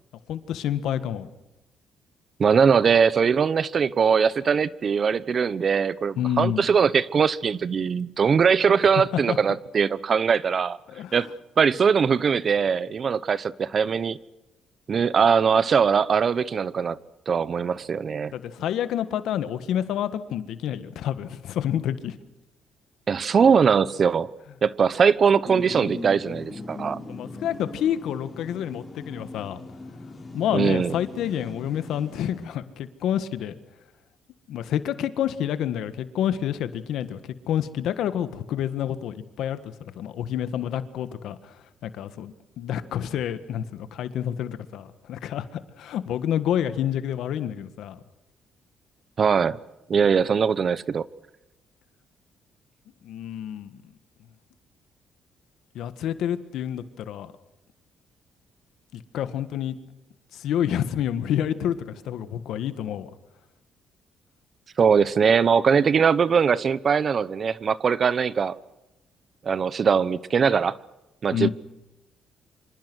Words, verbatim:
ほんと心配かも。まあ、なので、そう、いろんな人にこう、痩せたねって言われてるんで、これ、う半年後ん。の結婚式の時、どんぐらいヒョロヒョロになってんのかなっていうのを考えたら、やっぱりそういうのも含めて、今の会社って早めに、ぬ、あの、足を洗う、洗うべきなのかなとは思いますよね。だって最悪のパターンでお姫様とかもできないよ、多分、その時。いや、そうなんですよ。やっぱ最高のコンディションでいたいじゃないですか。まあ、少なくともピークをろっかげつごに持っていくにはさ、まあね、うん。最低限お嫁さんというか結婚式で、まあ、せっかく結婚式開くんだから結婚式でしかできないとか結婚式だからこそ特別なことをいっぱいあるとしたらさ、まあ、お姫様抱っことかなんかそう抱っこしてなんつうの回転させるとかさなんか僕の語彙が貧弱で悪いんだけどさ、はい。いやいや、そんなことないですけど。うーん、やつれてるって言うんだったら一回本当に強い休みを無理やり取るとかした方が僕はいいと思うわ。そうですね。まあ、お金的な部分が心配なのでね、まあ、これから何か、あの、手段を見つけながら、まあ、自うん。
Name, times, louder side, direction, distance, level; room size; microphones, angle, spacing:
voice 1, 0.3-1.3 6.2-6.6 8.9-9.4 10.9-11.3 18.3-22.2 23.2-23.3 27.1-29.6 30.3-33.6 34.5-41.5 41.8-48.0 53.0-53.8 55.7-57.3 58.9-59.7 60.3-63.1 71.3-71.5, left 10 dB, 80° left, 1.7 m, -28 dB
voice 2, 2.4-10.8 11.1-11.3 11.6-14.2 14.9-17.0 17.3-18.3 23.1-24.3 24.6-27.0 30.5-30.9 49.2-49.6 49.9-51.1 64.8-68.6 69.4-70.8 71.2-71.5, right 6 dB, 45° right, 0.9 m, -21 dB
Spooky Stairwell, 25.4-32.5, left 2 dB, 25° left, 5.6 m, -39 dB
26.0 x 26.0 x 6.3 m
cardioid pair, 90°, 0 cm